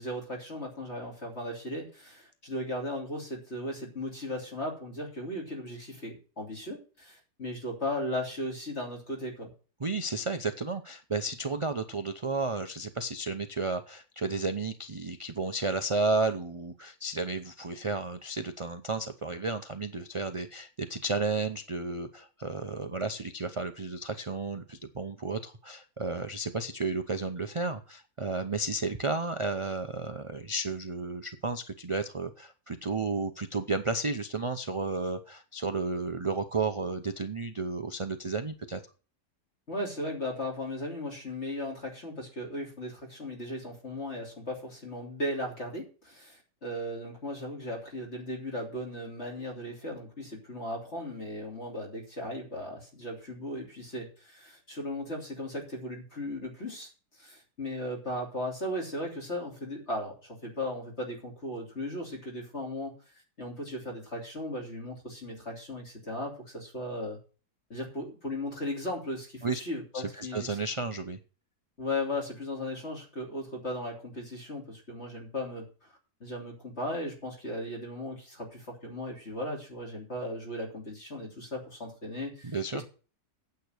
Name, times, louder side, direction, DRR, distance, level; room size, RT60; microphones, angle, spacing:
voice 1, 0.0-9.5 39.7-56.9 57.2-63.0 63.4-67.2 67.7-70.6 71.8-75.9 76.2-82.8, left 1 dB, 40° left, 0 dB, 3.4 m, -37 dB
voice 2, 9.8-38.8 69.4-69.6 69.9-71.2 82.5-82.8, right 3 dB, 40° right, 7 dB, 0.4 m, -32 dB
9.2 x 8.2 x 6.6 m, 0.37 s
omnidirectional pair, 1.8 m